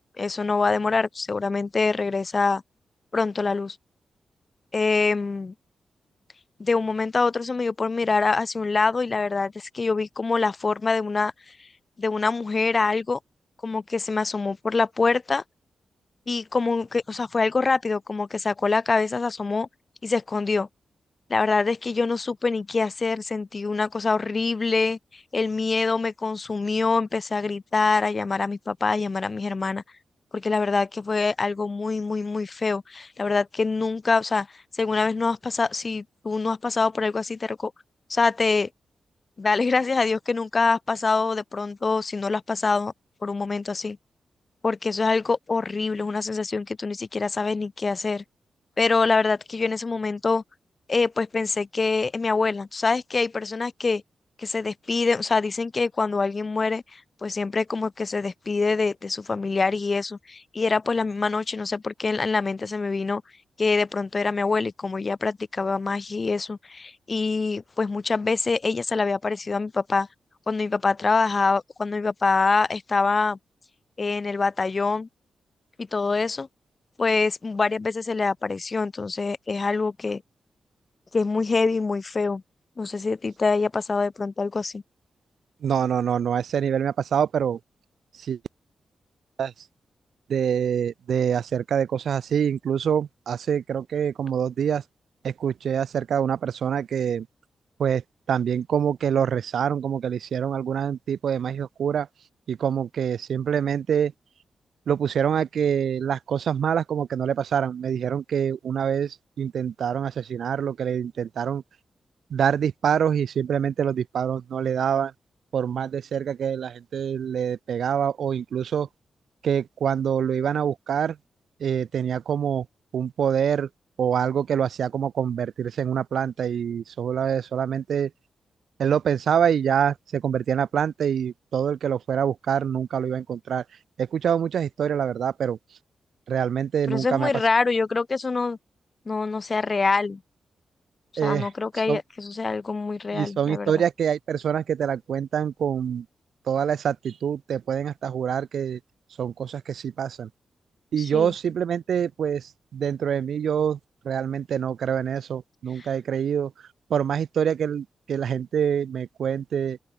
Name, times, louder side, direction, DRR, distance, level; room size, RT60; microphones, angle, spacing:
voice 1, 0.2-2.6 3.1-3.8 4.7-5.5 6.6-11.3 12.0-13.2 13.6-15.4 16.3-19.7 20.0-20.7 21.3-29.8 30.3-34.5 34.7-37.7 38.1-38.7 39.4-42.9 43.2-44.0 44.6-48.2 48.8-50.4 50.9-54.0 54.4-63.2 63.6-70.1 70.5-73.4 74.0-75.1 75.9-76.5 77.0-80.2 81.1-82.4 82.8-84.8 136.9-138.6 139.1-140.2 141.2-143.7 151.1-151.3, left 4 dB, 30° left, 1.4 m, -25 dB
voice 2, 85.6-87.6 88.1-88.4 89.4-89.5 90.3-94.8 95.2-97.3 97.8-102.1 102.5-104.1 104.9-111.6 112.3-115.1 115.5-118.9 119.4-121.2 121.6-122.7 122.9-123.7 124.0-128.1 128.8-133.6 134.0-135.6 136.3-137.3 141.2-141.5 141.9-142.0 143.1-146.1 146.5-148.8 149.2-150.3 150.9-153.8 154.0-156.5 156.9-159.8, right 8 dB, 75° right, 1.3 m, -25 dB
open air
wide cardioid pair, 160°, 0 cm